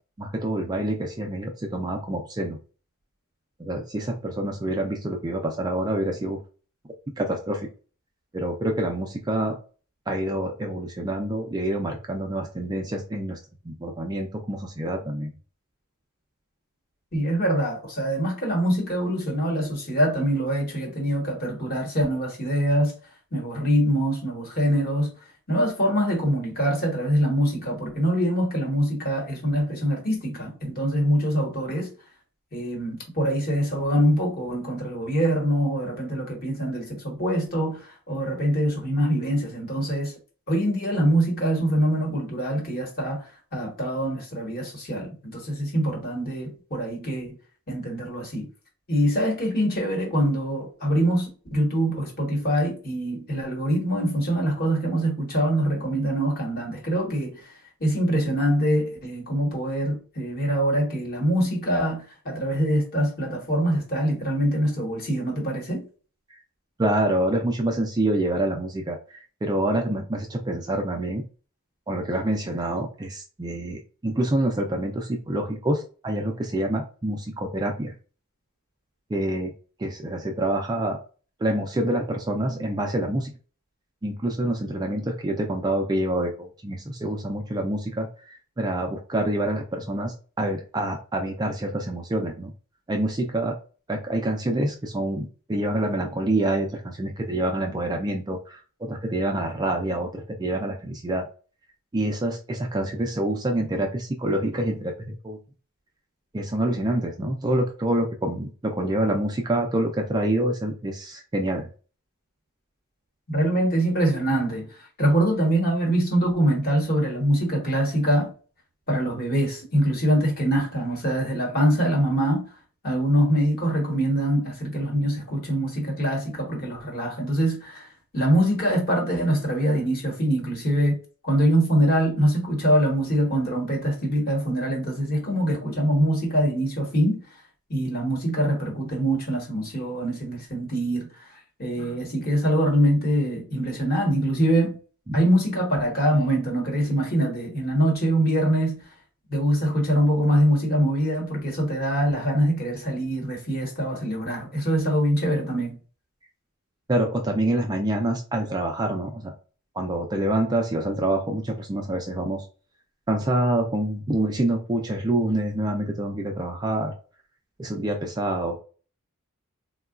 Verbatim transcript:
Más que todo el baile que hacían ellos se tomaba como obsceno. O sea, si esas personas hubieran visto lo que iba a pasar ahora, hubiera sido catastrófico. Pero creo que la música ha ido evolucionando y ha ido marcando nuevas tendencias en nuestro comportamiento como sociedad también. Y es verdad, o sea, además que la música ha evolucionado, la sociedad también lo ha hecho y ha tenido que aperturarse a nuevas ideas, nuevos ritmos, nuevos géneros, nuevas formas de comunicarse a través de la música, porque no olvidemos que la música es una expresión artística, entonces muchos autores eh, por ahí se desahogan un poco en contra del gobierno, o de repente lo que piensan del sexo opuesto, o de repente de sus mismas vivencias. Entonces, hoy en día la música es un fenómeno cultural que ya está adaptado a nuestra vida social. Entonces es importante por ahí que entenderlo así. Y sabes que es bien chévere cuando abrimos YouTube o Spotify y el algoritmo en función a las cosas que hemos escuchado nos recomienda nuevos cantantes. Creo que es impresionante eh, cómo poder eh, ver ahora que la música a través de estas plataformas está literalmente en nuestro bolsillo, ¿no te parece? Claro, ahora es mucho más sencillo llegar a la música, pero ahora me, me has hecho pensar también, con lo que me has mencionado, es que incluso en los tratamientos psicológicos hay algo que se llama musicoterapia, que, que se, se trabaja la emoción de las personas en base a la música. Incluso en los entrenamientos que yo te he contado que llevo de coaching, eso se usa mucho la música para buscar llevar a las personas a, a, a evitar ciertas emociones, ¿no? Hay música, hay, hay canciones que son, te llevan a la melancolía, hay otras canciones que te llevan al empoderamiento, otras que te llevan a la rabia, otras que te llevan a la felicidad. Y esas, esas canciones se usan en terapias psicológicas y en terapias de coaching, que son alucinantes, ¿no? Todo lo que, todo lo que con- lo conlleva la música, todo lo que ha traído es, es genial. Realmente es impresionante. Recuerdo también haber visto un documental sobre la música clásica para los bebés, inclusive antes que nazcan, o sea, desde la panza de la mamá. Algunos médicos recomiendan hacer que los niños escuchen música clásica porque los relaja. Entonces, la música es parte de nuestra vida de inicio a fin. Inclusive cuando hay un funeral, no se escuchaba la música con trompetas típica de funeral, entonces es como que escuchamos música de inicio a fin y la música repercute mucho en las emociones, en el sentir. Eh, así que es algo realmente impresionante. Inclusive hay música para cada momento, ¿no crees? Imagínate, en la noche, un viernes, te gusta escuchar un poco más de música movida porque eso te da las ganas de querer salir de fiesta o celebrar. Eso es algo bien chévere también. Claro, o también en las mañanas al trabajar, ¿no? O sea, cuando te levantas y vas al trabajo, muchas personas a veces vamos cansados, con, como diciendo, pucha, es lunes, nuevamente tengo que ir a trabajar, es un día pesado.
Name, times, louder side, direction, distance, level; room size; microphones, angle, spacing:
voice 1, 0.2-2.6 3.6-6.4 7.2-7.7 8.3-9.6 10.1-13.4 13.6-15.3 66.8-71.2 71.9-77.9 79.1-79.5 79.8-81.0 81.4-83.3 84.0-92.5 92.9-93.6 93.9-101.3 101.9-104.9 105.2-105.4 106.3-111.7 145.1-145.2 156.9-159.3 159.8-162.5 163.1-166.9 167.6-168.5, right 1 dB, 20° right, 0.3 m, -26 dB
voice 2, 17.1-22.9 23.3-25.1 25.5-31.9 32.5-40.1 40.5-47.3 47.7-48.5 48.9-57.5 57.8-65.8 113.3-118.3 118.9-122.4 122.8-131.0 131.2-137.2 137.7-141.3 141.6-144.8 145.1-148.8 149.3-155.8, equal, 45° left, 1.2 m, -24 dB
3.6 x 2.3 x 2.3 m
head